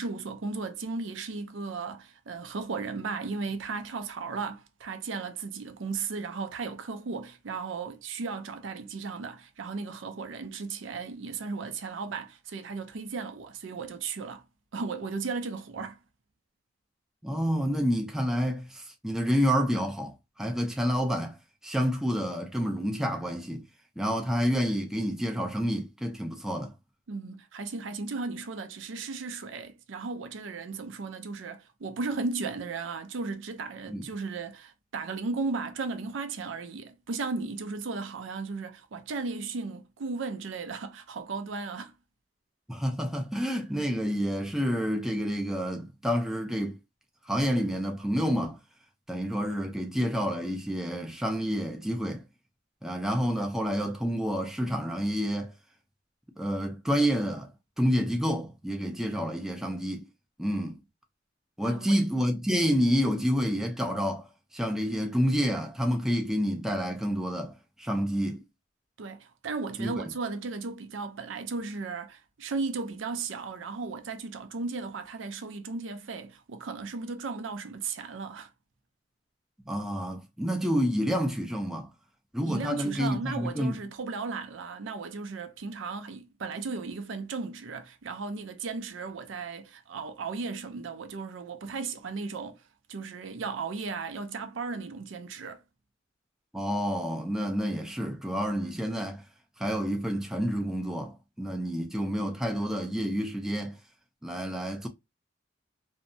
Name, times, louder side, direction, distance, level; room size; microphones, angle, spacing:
voice 1, 0.0-14.4 14.7-16.0 27.1-42.0 61.7-62.0 69.0-78.5 82.4-92.6 92.9-95.6, right 4 dB, 85° right, 0.5 m, -35 dB
voice 2, 17.2-21.4 21.6-23.6 24.0-26.7 33.9-34.1 42.7-46.8 47.3-48.6 49.1-52.2 52.8-55.5 56.4-57.5 57.8-60.0 60.4-60.8 61.6-64.3 64.5-68.4 69.8-69.9 79.7-81.9 82.3-83.8 96.5-99.2 99.6-103.7 104.2-104.9, equal, ahead, 0.3 m, -29 dB
2.7 x 2.1 x 2.5 m
head